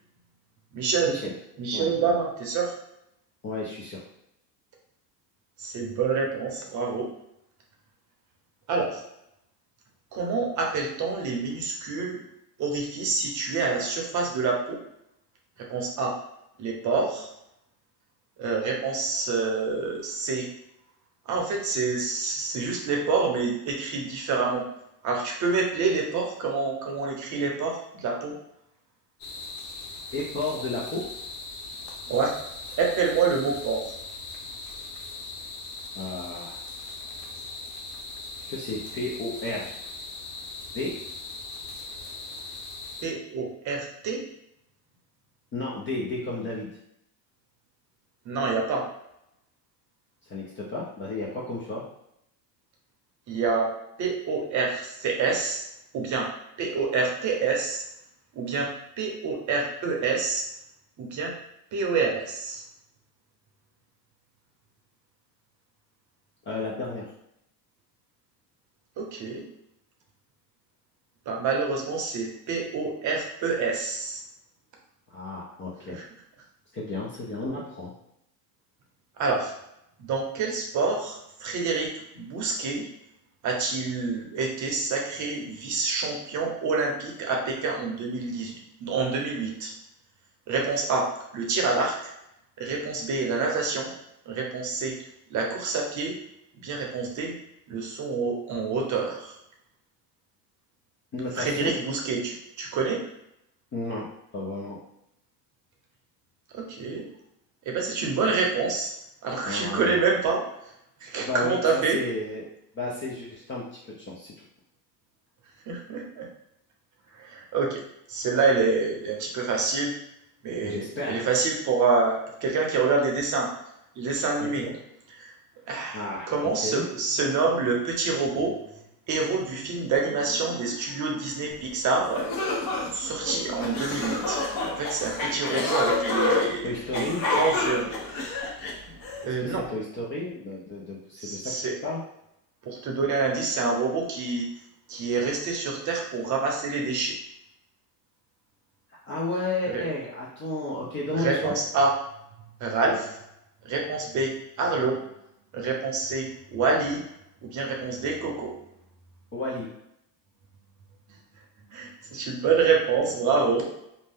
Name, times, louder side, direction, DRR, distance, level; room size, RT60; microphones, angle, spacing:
voice 1, 0.7-1.1 1.6-2.7 5.6-7.1 8.7-9.0 10.1-12.2 12.6-14.8 15.7-16.1 16.6-17.3 18.4-20.5 21.3-24.6 25.0-28.3 32.1-32.3 32.8-33.9 43.0-44.2 48.3-48.8 53.3-53.7 54.0-55.7 55.9-56.3 56.6-57.8 58.3-58.7 59.0-60.5 61.0-61.3 61.7-62.6 69.0-69.4 71.3-74.2 76.0-76.1 79.2-79.5 80.0-82.8 83.4-89.7 90.5-91.9 92.6-93.9 94.3-95.0 95.3-96.2 96.6-97.4 97.7-99.3 101.3-103.0 106.5-107.1 107.7-108.9 109.2-110.4 111.0-112.0 115.7-116.3 117.2-117.8 118.1-119.9 120.4-123.5 124.0-124.7 125.2-125.3 125.7-128.6 129.1-132.3 132.9-134.4 134.7-136.7 136.9-137.9 139.2-139.7 141.2-141.7 142.6-144.5 144.9-147.2 149.7-149.8 151.1-151.9 152.6-153.2 153.6-154.3 154.6-155.0 155.5-157.0 157.4-158.5 161.7-163.6, right 4 dB, 35° right, 0 dB, 0.7 m, -27 dB
voice 2, 1.7-2.2 3.4-4.0 30.1-31.1 35.9-36.6 38.5-39.7 40.7-40.9 45.5-46.7 50.3-51.9 66.5-67.1 75.1-76.0 76.7-77.9 101.1-101.7 103.7-104.1 104.3-104.8 109.5-110.0 111.2-113.6 114.0-114.3 120.6-121.3 124.4-124.7 125.9-126.3 126.6-126.8 136.6-137.2 139.2-141.5 141.8-142.0 149.0-151.5 159.3-159.7, left 2 dB, 25° left, -4 dB, 0.4 m, -32 dB
sound 1, 29.2-43.0, left 3 dB, 85° left, 0.8 m, -39 dB
sound 2, 131.7-131.8 132.1-139.2, left 2 dB, 45° left, 0.8 m, -28 dB
2.7 x 2.1 x 3.4 m, 0.80 s
supercardioid pair, 120°, 49 cm